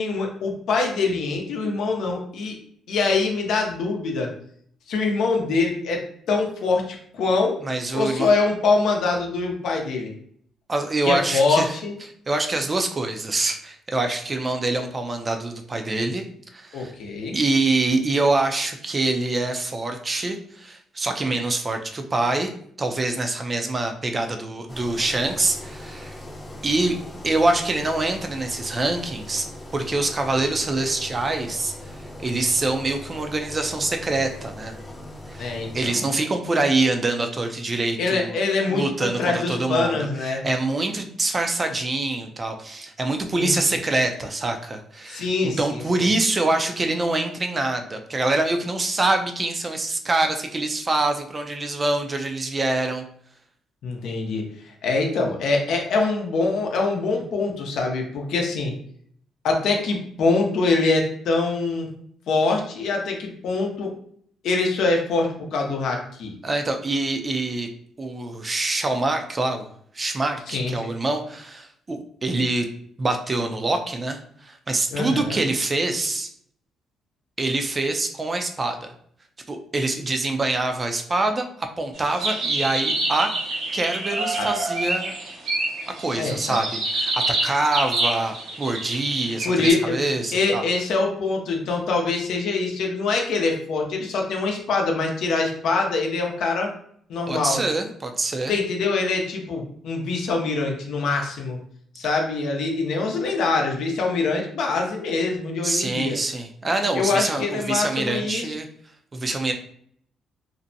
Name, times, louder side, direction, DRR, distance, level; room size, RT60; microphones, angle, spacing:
voice 1, 0.0-2.6 2.9-4.3 4.9-7.6 7.9-10.1 11.0-11.9 16.7-17.4 35.4-36.0 38.0-40.4 43.4-43.5 45.1-45.8 53.8-54.4 54.8-58.7 59.4-61.9 62.3-63.9 64.4-66.3 70.5-70.9 74.9-75.4 84.4-84.5 86.1-86.6 89.4-90.0 90.3-96.7 97.1-97.6 98.5-101.6 102.0-106.2 106.9-108.5, left 3 dB, 75° left, 2 dB, 0.5 m, -24 dB
voice 2, 7.6-8.3 10.7-11.8 12.3-16.2 16.5-16.9 17.3-22.5 22.8-26.1 26.6-27.0 27.2-29.4 29.7-31.7 32.2-34.7 35.3-38.3 38.7-53.0 66.4-67.7 68.0-69.7 69.9-72.7 73.0-76.3 77.4-78.9 79.5-83.3 83.7-85.1 86.0-90.6 97.3-98.5 105.6-108.7 109.1-109.5, right 2 dB, 30° right, 5 dB, 0.4 m, -25 dB
Engine, 24.7-35.9, left 1 dB, 20° left, 0.5 m, -39 dB
sound 1, 82.0-89.7, right 2 dB, 65° right, 0.6 m, -27 dB
2.6 x 2.1 x 2.6 m, 0.63 s
cardioid pair, 90°, 0 cm